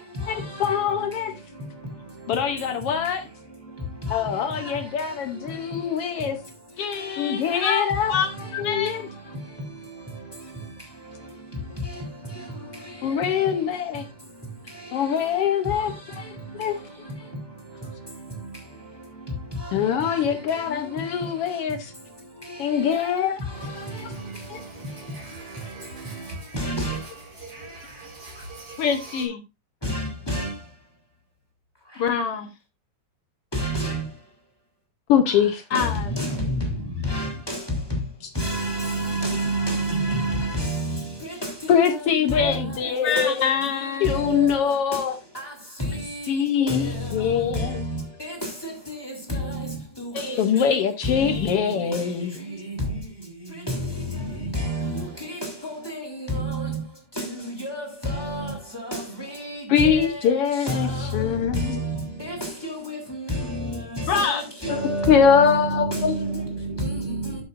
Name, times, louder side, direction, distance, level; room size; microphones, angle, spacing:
voice 1, 0.3-1.4 2.3-3.3 4.1-6.4 7.2-8.1 8.6-9.1 13.0-14.1 14.9-16.2 16.5-16.8 19.7-21.9 22.6-23.4 24.5-24.6 35.1-35.6 41.7-43.5 44.0-45.1 46.3-47.8 50.4-52.4 59.7-61.8 64.7-64.8 65.1-66.2, left 8 dB, 75° left, 1.3 m, -23 dB
voice 2, 6.8-8.9 20.7-20.8 28.8-29.4 32.0-32.5 35.7-36.1 42.3-44.1 50.1-50.8 51.1-51.7 64.1-64.4, left 6 dB, 60° left, 1.7 m, -27 dB
sound 1, 23.5-29.3, right 2 dB, 45° right, 5.6 m, -43 dB
voice 3, 26.5-27.0 29.8-30.5 33.5-34.0 35.7-36.6 37.0-37.6 38.3-41.0 41.8-42.0 42.3-42.7 43.8-44.5 45.3-45.4 45.9-46.3 46.7-48.0 48.9-49.7 50.2-50.3 50.7-51.5 51.9-52.0 53.7-53.8 54.5-55.1 55.6-56.8 57.2-60.2 60.7-61.9 62.2-62.3 62.6-63.0 63.3-67.4, right 1 dB, 5° left, 3.0 m, -28 dB
12.5 x 7.6 x 2.5 m
omnidirectional pair, 3.6 m